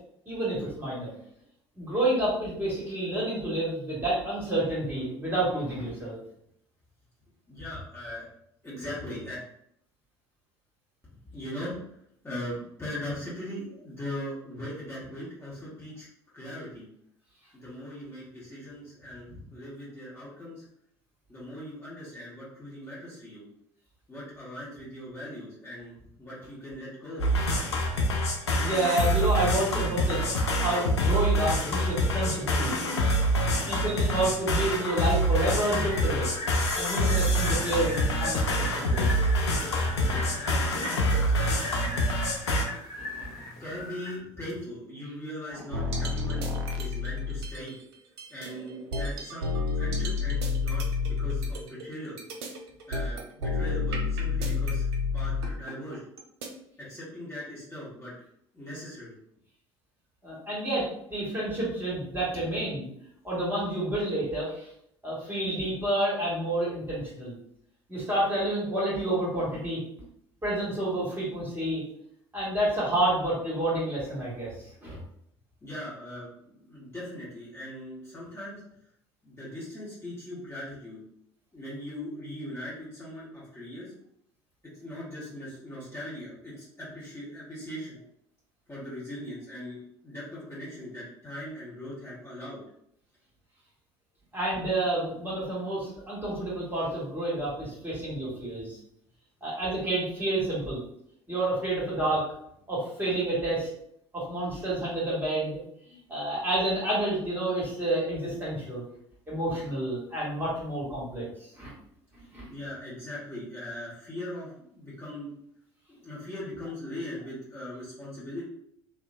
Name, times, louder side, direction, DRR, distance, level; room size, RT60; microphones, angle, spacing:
voice 1, 0.2-1.1 1.8-6.2 28.6-30.3 30.6-32.7 33.7-36.3 36.7-39.2 39.9-40.4 40.7-40.9 42.0-42.1 43.0-43.3 45.5-45.6 60.2-62.9 63.2-64.7 65.0-67.3 67.9-69.8 70.4-71.8 72.3-74.5 74.8-75.0 94.3-98.8 99.4-100.8 101.3-102.2 102.7-103.7 104.1-105.6 105.9-108.8 109.3-111.3 111.5-111.7 112.3-112.5, right 1 dB, 15° right, -7 dB, 1.4 m, -29 dB
voice 2, 7.5-8.3 8.6-9.3 11.2-11.8 12.2-16.1 16.3-16.9 17.5-20.6 21.3-23.4 24.1-27.3 40.3-42.0 42.7-42.8 43.4-47.8 48.3-52.2 52.9-54.9 55.1-56.0 56.8-58.1 58.5-59.1 75.6-78.6 79.2-81.0 81.5-83.9 84.8-88.0 88.7-92.6 112.5-115.3 115.9-118.4, left 1 dB, 20° left, -8 dB, 1.2 m, -40 dB
sound 1, 27.2-42.6, equal, 80° left, 0.4 m, -26 dB
sound 2, 35.3-44.2, left 2 dB, 50° left, 0.8 m, -39 dB
sound 3, 45.7-47.7 48.2-56.5, left 4 dB, 65° right, 0.4 m, -29 dB
2.5 x 2.2 x 2.5 m, 0.71 s
figure-of-eight pair, 60°, 14 cm